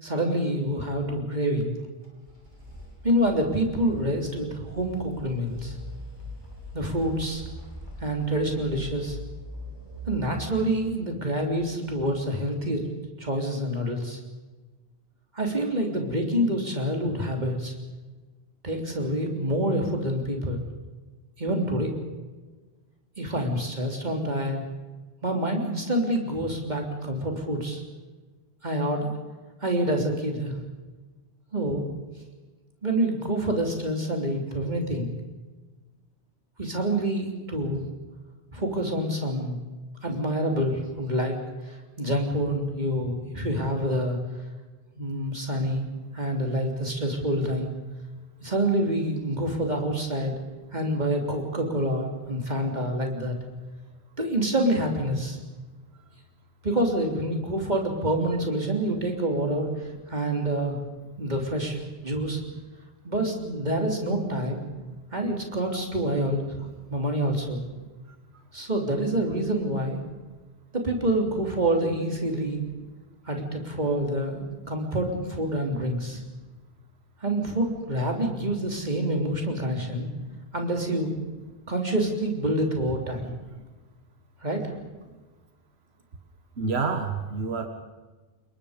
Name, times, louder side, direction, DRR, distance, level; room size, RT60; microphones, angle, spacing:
voice 1, 0.0-1.7 3.0-5.8 6.7-7.4 8.0-9.2 10.1-12.8 13.2-14.2 15.3-17.7 18.6-20.6 21.4-22.0 23.2-24.6 25.2-27.8 28.6-29.1 29.6-30.6 31.5-31.8 32.8-35.1 36.6-37.8 38.5-39.6 40.0-41.4 41.6-44.2 45.0-45.9 46.1-47.7 48.4-50.3 50.7-53.3 54.2-55.4 56.6-59.7 60.1-60.8 61.2-62.4 63.0-64.6 65.1-66.6 66.9-67.6 68.5-70.0 70.7-72.6 73.3-76.2 77.2-80.1 80.5-81.1 81.7-83.3 84.4-84.7, right 1 dB, 40° right, 2 dB, 3.7 m, -27 dB
sound 1, 2.0-12.8, equal, 20° right, 6.0 m, -43 dB
voice 2, 80.0-80.4 86.6-87.7, right 4 dB, 65° right, 6 dB, 1.8 m, -29 dB
28.0 x 22.5 x 5.2 m, 1.2 s
omnidirectional pair, 1.1 m